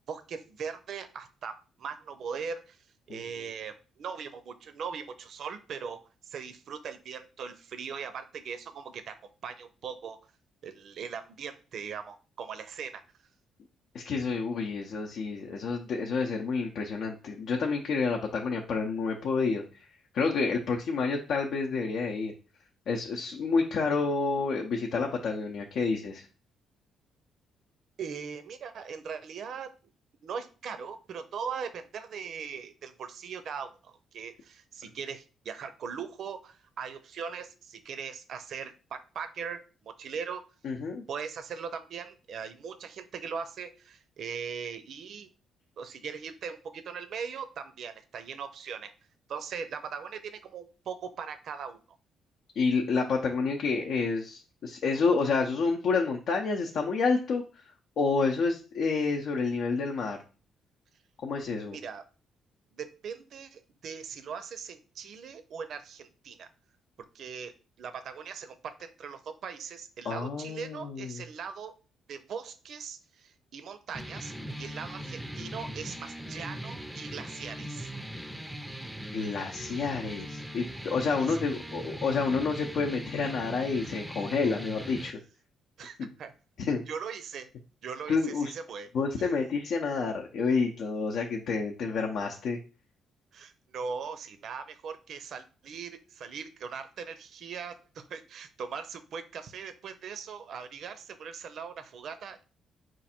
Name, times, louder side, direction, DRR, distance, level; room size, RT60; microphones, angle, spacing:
voice 1, 0.1-2.8 3.1-10.2 10.6-13.0 28.0-29.7 30.2-40.4 41.1-45.3 45.8-48.9 49.3-51.8 61.7-62.0 62.7-66.5 67.1-71.7 72.1-77.9 81.3-81.4 85.8-86.3 86.9-87.5 87.8-88.9 93.3-102.4, right 6 dB, 65° right, 10 dB, 0.5 m, -40 dB
voice 2, 13.9-19.9 20.1-22.3 22.9-26.2 40.6-41.0 52.6-57.4 58.0-60.2 61.2-61.8 70.0-71.2 79.1-85.2 86.0-86.1 86.6-86.8 88.1-88.5 88.9-92.6, left 4 dB, 70° left, 0 dB, 0.6 m, -29 dB
sound 1, 73.9-85.1, equal, 5° right, 0.4 m, -40 dB
4.5 x 2.5 x 4.2 m, 0.35 s
cardioid pair, 90°, 0 cm